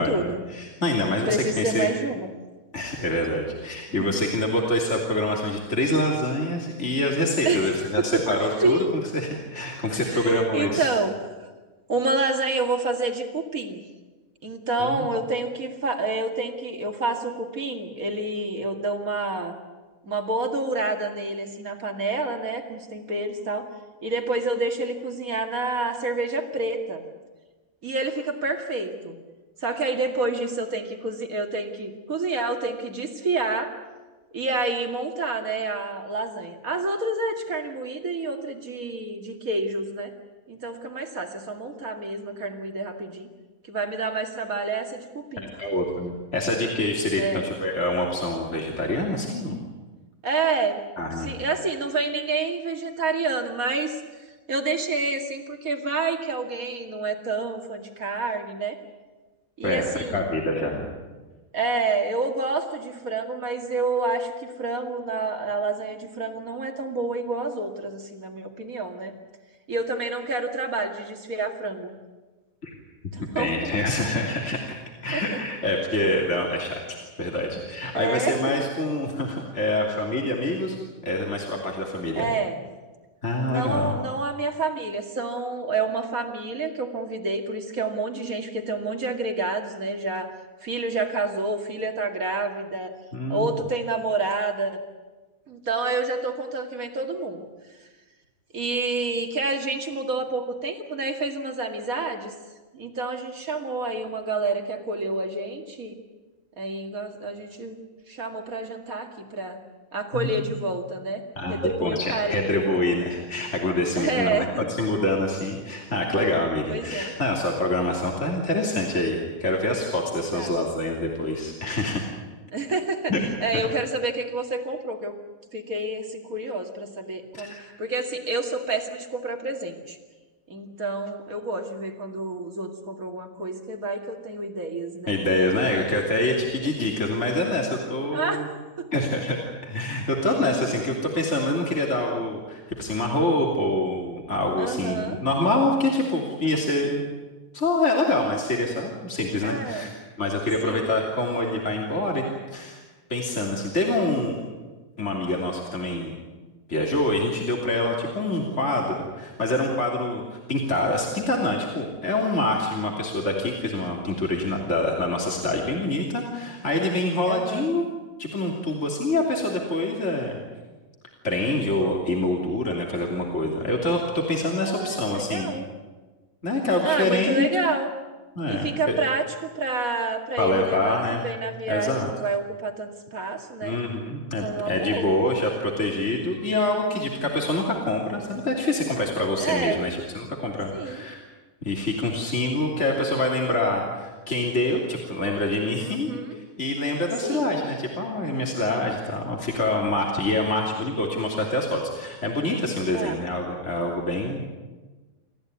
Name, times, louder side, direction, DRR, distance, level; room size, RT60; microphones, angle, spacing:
voice 1, 0.0-0.4 1.3-2.3 4.0-4.1 7.4-8.2 8.6-9.0 9.9-11.5 11.9-13.8 14.4-19.6 20.0-23.7 24.0-27.0 27.8-29.2 29.6-33.7 34.3-40.1 40.5-43.3 43.7-45.5 47.1-47.5 50.2-50.8 51.2-54.0 54.5-58.8 59.6-60.2 61.5-69.1 69.7-71.9 73.1-73.7 75.1-75.2 77.9-78.7 82.1-82.6 83.5-90.4 90.6-92.9 93.3-94.8 95.5-97.4 98.5-102.3 102.7-106.0 106.6-107.8 108.1-109.6 109.9-111.2 111.5-112.5 114.0-114.6 116.7-117.1 120.3-120.5 122.5-123.1 123.4-125.1 125.5-130.0 130.5-135.1 136.8-136.9 138.1-138.5 138.8-138.9 144.6-145.2 149.4-149.9 150.6-151.0 167.3-167.7 174.6-175.7 176.8-177.9 178.5-183.8 184.4-185.2 189.4-189.8 190.7-191.0 195.8-196.4 197.2-197.5 202.9-203.2, right 3 dB, 80° right, 4 dB, 2.8 m, -28 dB
voice 2, 0.5-1.9 2.7-8.8 9.1-10.9 14.8-15.0 45.4-49.6 51.0-51.3 59.6-60.9 72.6-72.7 73.2-76.8 77.2-82.3 83.2-84.0 93.1-93.6 110.1-110.5 111.4-122.0 123.1-123.2 123.5-123.7 127.3-127.7 135.1-138.5 138.9-147.0 147.5-149.9 150.2-152.8 153.1-154.4 155.0-156.1 156.7-167.9 168.2-170.4 171.2-175.5 176.4-177.7 178.4-179.0 180.4-181.2 181.7-182.1 183.6-191.2 191.6-204.4, left 1 dB, 55° left, -1 dB, 3.3 m, -26 dB
28.0 x 14.5 x 9.6 m, 1.3 s
omnidirectional pair, 1.5 m